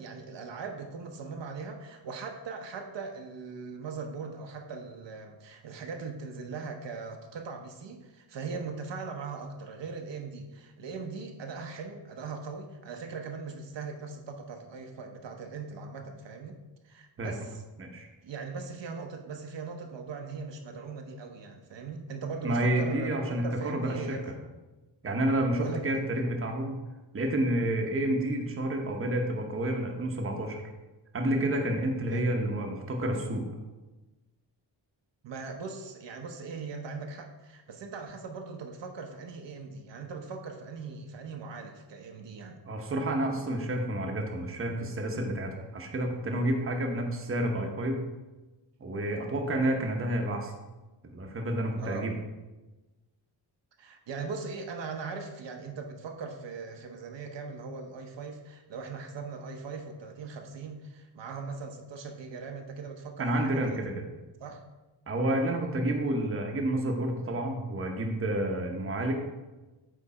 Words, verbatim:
يعني الالعاب بيكون متصممه عليها، وحتى حتى المذر بورد او حتى ال- الحاجات اللي بتنزل لها كقطع بي سي، فهي متفاعله معاها اكتر غير الاي ام دي. الاي ام دي ادائها حلو، ادائها قوي على فكره، كمان مش بتستهلك نفس الطاقه بتاعت الاي بتاعت الانتل عامه، فاهمني؟ فاهم اه بس ماشي. يعني بس فيها نقطه بس فيها نقطه موضوع ان هي مش مدعومه دي قوي، يعني فاهمني؟ انت برضو ما هي بتفكر دي عشان بتفكر في ابتكار ام بقى دي عادي؟ الشركة. يعني انا لما شفت كده بالظبط. التاريخ بتاعهم، لقيت ان اي ام دي اتشهرت او بدأت تبقى قوية من ألفين وسبعتاشر. قبل كده كان انتل اوكي. هي اللي محتكرة السوق. ما بص يعني بص ايه هي، انت عندك حق، بس انت على حسب برضو انت بتفكر في انهي اي ام دي، يعني انت بتفكر في انهي في انهي معالج في كاي ام دي يعني. اه الصراحة انا اصلا مش فاهم في معالجاتهم، مش فاهم في السلاسل بتاعتهم، عشان كده كنت ناوي اجيب حاجة بنفس سعر الاي خمسة، واتوقع ان هي كان ده هيبقى احسن الاي خمسة اللي انا كنت اه هجيبه. يعني بص ايه، انا انا عارف يعني انت بتفكر في في ميزانيه كام اللي هو الاي خمسة. لو احنا حسبنا الاي خمسة وال ثلاثين خمسين معاهم مثلا ستاشر جيجا رام، انت كده بتفكر انا في عندي حاجه رام كده و30، كده. صح؟ هو اللي انا كنت اجيبه ال- اجيب المذر بورد طبعا، واجيب آه، المعالج.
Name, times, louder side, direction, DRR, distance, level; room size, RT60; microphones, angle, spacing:
voice 1, 0.0-16.6 16.8-17.6 18.2-23.2 23.4-24.5 25.6-26.0 32.1-32.2 35.2-42.6 51.8-52.1 53.8-63.8 64.4-64.6, right 4 dB, 70° right, 4 dB, 0.9 m, -40 dB
voice 2, 22.4-24.3 25.0-26.8 27.1-30.6 31.1-33.4 42.7-48.0 48.8-50.5 51.0-52.1 63.2-64.0 65.1-69.1, right 1 dB, 30° right, 2 dB, 0.8 m, -29 dB
8.3 x 3.3 x 4.8 m, 1.1 s
wide cardioid pair, 150°, 45 cm